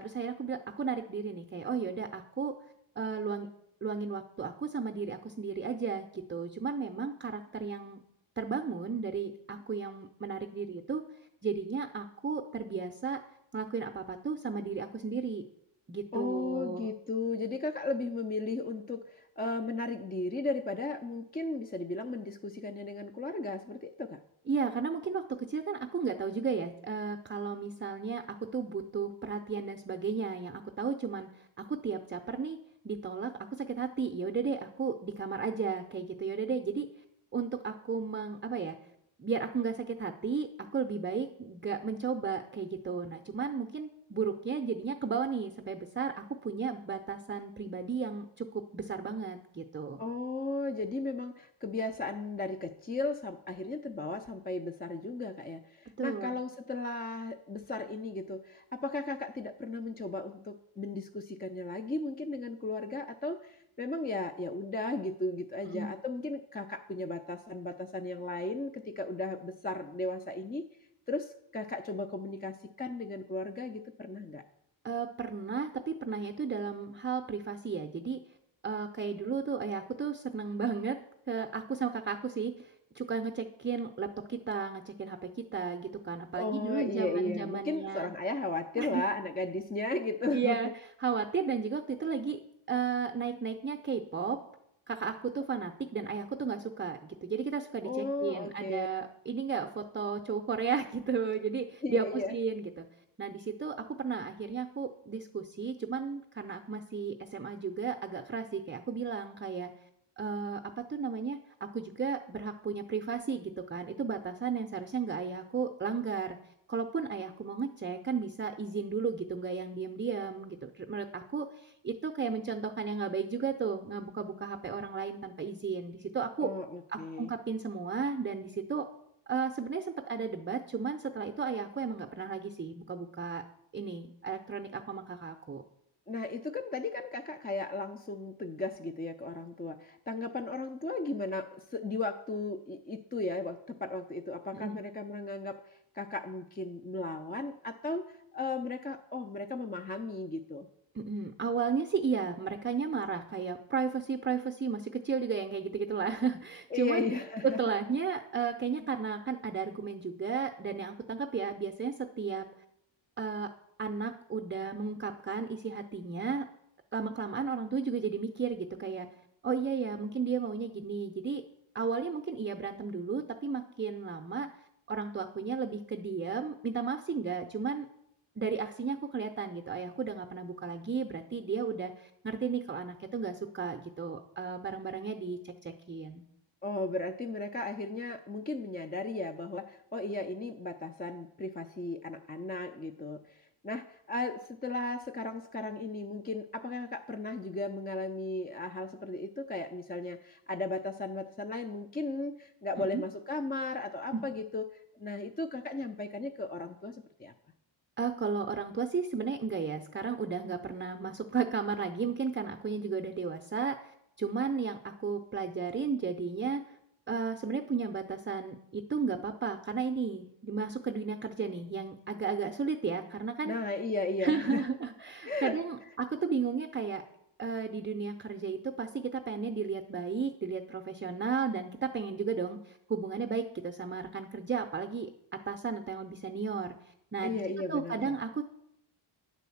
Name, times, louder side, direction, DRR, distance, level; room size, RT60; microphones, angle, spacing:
voice 1, 0.0-2.6 3.0-3.5 3.8-8.0 8.4-11.0 11.4-13.2 13.5-15.4 15.9-16.9 24.5-32.6 32.8-36.9 37.3-38.8 39.2-50.0 56.0-56.4 65.6-65.9 74.8-78.2 78.6-81.0 81.3-88.1 88.8-89.0 90.3-90.7 91.0-92.4 92.7-94.4 94.9-102.9 103.2-109.7 110.2-116.4 116.7-126.5 126.9-128.9 129.3-133.4 133.7-135.6 144.5-144.8 150.9-157.1 157.4-162.5 163.2-163.5 163.8-166.5 166.9-169.1 169.4-171.4 171.7-174.5 174.9-177.9 178.4-186.2 202.8-203.0 204.1-204.2 208.0-216.8 217.1-223.5 224.2-227.0 227.4-235.1 235.5-237.4 237.7-238.4, right 5 dB, 25° right, 6 dB, 0.6 m, -34 dB
voice 2, 16.1-24.2 50.0-70.6 71.1-74.4 86.4-90.7 97.8-98.9 101.8-102.4 126.4-127.3 136.1-150.7 156.7-157.6 186.6-207.3 223.4-224.6 225.3-225.6 237.2-238.1, left 2 dB, 20° left, 7 dB, 0.4 m, -36 dB
9.0 x 4.2 x 7.0 m, 0.77 s
cardioid pair, 90°, 49 cm